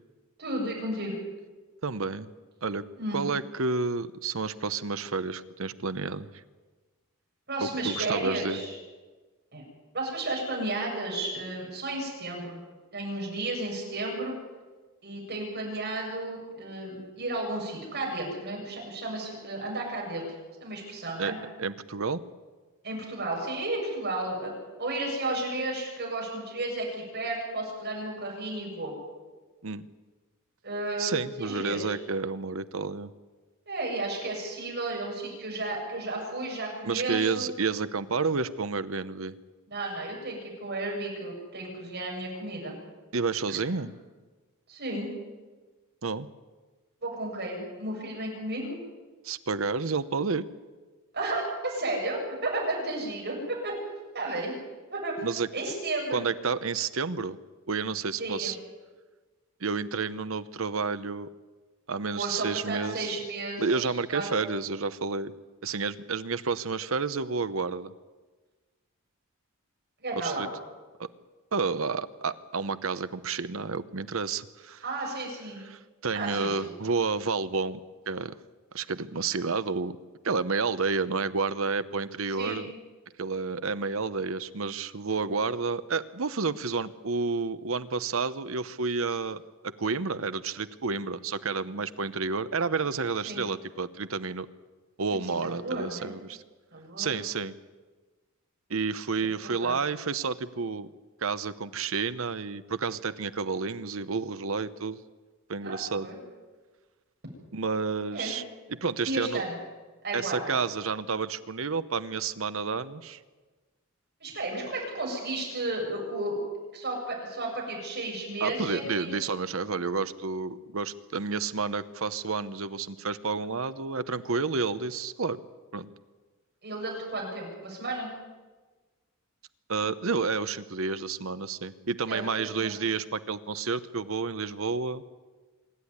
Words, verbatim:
Tudo e contigo. Também. Olha, qual é Hum. que são as próximas férias que tu tens planeadas? Ou que Próximas tu gostavas de ir? férias. É. Próximas férias planeadas, eh, só em setembro. Tenho uns dias em setembro e tenho planeado, eh, ir a algum sítio, cá dentro, né? Cha- Chama-se, eh, andar cá dentro. Isto é uma expressão, não É, é? é em Portugal? Em Portugal, sim, em Portugal. Eh, Ou ir assim ao Gerês, que eu gosto muito de Gerês, é aqui perto, posso pegar no meu carrinho e vou. Hum. Eh, Sim, o sim, Jerez é que é uma hora e tal. É. É, e acho que é acessível, é um sítio que eu já, que eu já fui, já Mas que ias, conheço. ias acampar ou ias para um Airbnb? Não, não, eu tenho que ir para o Airbnb, que eu tenho que cozinhar a minha comida. E vais sozinha? Sim. Não. Vou com quem? O meu filho vem comigo? Se pagares, ele pode ir. A sério? Está giro. Está bem. Mas é que, Em setembro. quando é que está? Em setembro? Ou eu não sei se posso. Sim. Eu entrei no novo trabalho há menos de Pois, só seis passado meses. seis meses. Eu já marquei claro. férias, eu já falei. Assim, as, as minhas próximas férias eu vou à Guarda. Que é Ao para distrito. lá. Ah, ah, há, há uma casa com piscina, é o que me interessa. Ah, sim, sim. Tenho, Ah, sim, sim. vou a Valbom, que é- acho que é tipo uma cidade, ou aquela é meia aldeia, não é? Guarda é para o interior, Sim. aquela é, é meia aldeias, mas vou a Guarda. É, vou fazer o que fiz o ano, o, o ano passado, eu fui a, a Coimbra, era o distrito de Coimbra, só que era mais para o interior, era à beira da Serra da Estrela, Sim. tipo a trinta minutos, ou a uma Sim, hora até da Serra da Estrela. Sim, sim. E fui, fui lá e foi só tipo casa com piscina e por acaso até tinha cavalinhos e burros lá e tudo. Foi engraçado. Mas. E pronto, este E ano este ano? Ai, essa Guarda. casa já não estava disponível para a minha semana de anos. Mas espera aí, mas como é que tu conseguiste o, que só, a- só a partir de seis meses? Ah, pedi, é di- que- disse ao meu chefe, olha, eu gosto, gosto da minha semana que faço anos, eu vou sempre de férias para algum lado, é tranquilo, e ele disse, claro, pronto. Ele deu-te quanto tempo? Uma semana? Ah, eu, é os cinco dias da semana, sim. E também É, mais dois dias para aquele concerto que eu vou em Lisboa.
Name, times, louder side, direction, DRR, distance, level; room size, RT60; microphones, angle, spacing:
voice 1, 0.4-1.2 3.0-3.2 7.5-8.7 9.5-9.6 9.9-12.6 12.9-14.4 15.0-20.3 20.6-21.4 22.8-24.5 24.8-28.9 30.6-31.9 33.7-37.5 39.7-42.8 43.5-43.6 44.7-45.1 47.0-48.8 51.1-53.7 54.1-54.6 54.9-55.3 55.5-56.3 58.2-58.5 62.2-64.3 70.0-70.5 74.8-75.6 76.1-76.7 82.4-82.6 93.2-93.4 95.3-96.1 96.7-97.2 99.2-99.8 105.6-106.2 108.1-108.4 109.0-109.6 110.0-110.5 114.2-116.4 116.7-119.2 126.6-128.1 132.1-132.8, right 2 dB, 50° right, -1 dB, 7.5 m, -33 dB
voice 2, 1.8-2.3 2.6-2.9 3.1-6.3 7.6-8.6 21.2-22.2 29.6-29.9 31.0-33.1 36.8-39.3 43.1-43.9 46.0-46.3 49.2-50.5 55.2-55.5 56.1-57.4 57.7-58.6 59.6-61.3 61.9-63.2 63.6-65.3 65.6-67.9 70.2-70.5 71.0-71.1 71.5-74.8 75.7-77.8 78.1-78.4 78.7-79.9 80.2-82.7 83.2-94.5 95.0-96.4 97.0-97.5 98.7-100.9 101.2-105.0 105.5-106.1 107.5-108.4 108.7-109.4 110.1-113.2 118.4-125.4 125.7-125.9 129.7-135.0, right 4 dB, 65° right, 13 dB, 0.9 m, -30 dB
25.5 x 12.0 x 9.7 m, 1.3 s
head